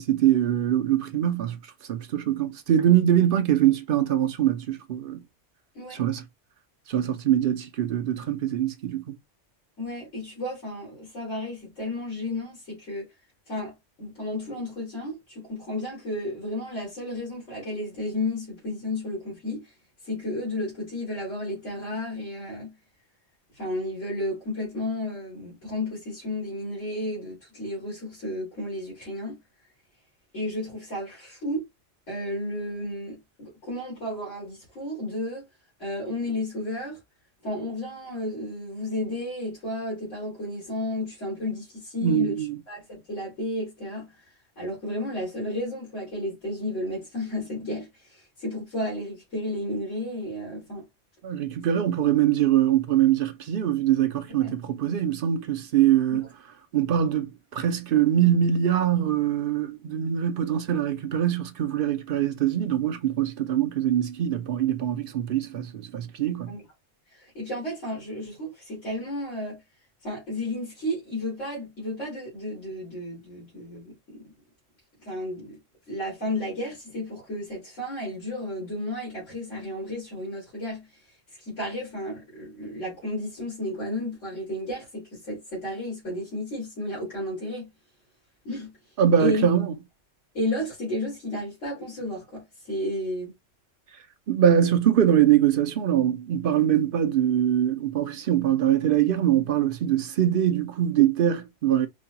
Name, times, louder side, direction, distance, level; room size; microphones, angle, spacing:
voice 1, 0.0-1.6 1.9-5.2 5.9-6.2 6.9-9.1 42.0-42.6 51.2-56.3 56.7-66.5 89.0-89.7 94.3-101.9, right 10 dB, 55° right, 0.7 m, -23 dB
voice 2, 9.8-13.1 13.5-19.7 20.0-22.8 23.5-29.4 30.3-31.6 32.1-35.4 35.8-37.0 37.4-44.2 44.6-50.8 54.4-54.6 56.1-56.2 66.5-66.6 67.1-69.6 70.0-74.3 75.0-75.6 75.9-80.9 81.4-87.7 88.4-88.8 89.2-89.5 90.3-93.3, left 1 dB, 85° left, 3.0 m, -32 dB
5.1 x 2.3 x 2.8 m
omnidirectional pair, 1.2 m